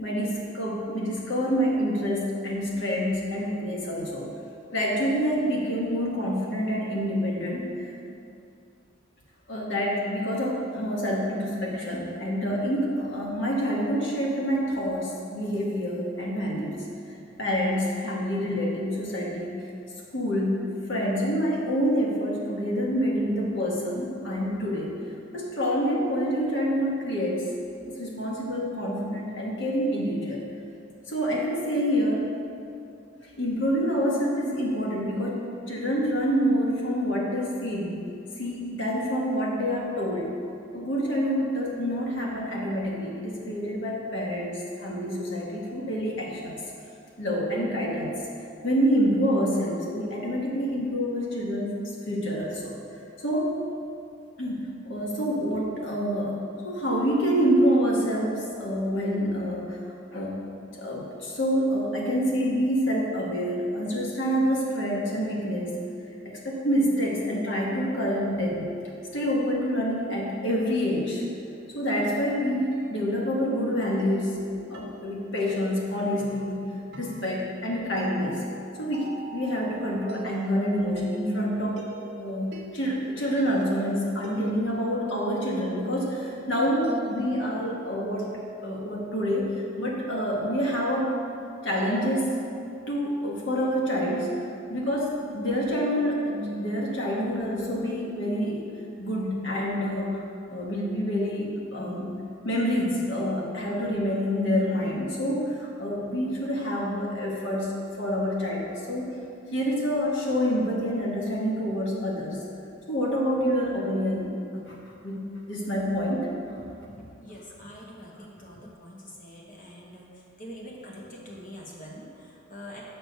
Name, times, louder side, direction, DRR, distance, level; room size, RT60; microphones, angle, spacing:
voice 1, 0.0-4.3 4.7-7.9 9.5-16.8 17.4-19.6 20.1-20.6 20.9-24.9 25.3-27.5 27.9-30.4 31.1-32.3 33.4-37.9 38.4-40.3 40.7-46.6 47.2-48.2 48.6-52.8 53.2-53.5 54.4-56.4 56.6-59.8 60.1-65.8 66.2-68.6 69.1-71.2 71.7-74.3 74.7-76.6 77.0-78.4 78.8-81.8 82.2-88.3 88.6-91.1 91.6-92.5 92.9-94.4 94.7-98.7 99.0-100.2 100.5-102.1 102.4-109.1 109.5-112.4 112.9-114.8 115.0-115.2 115.5-116.3, equal, 65° left, -3 dB, 1.5 m, -27 dB
sound 1, 71.7-87.6, right 2 dB, 60° right, 1.1 m, -45 dB
voice 2, 116.6-122.8, equal, 45° left, -2 dB, 1.1 m, -45 dB
6.1 x 4.8 x 6.7 m, 2.6 s
head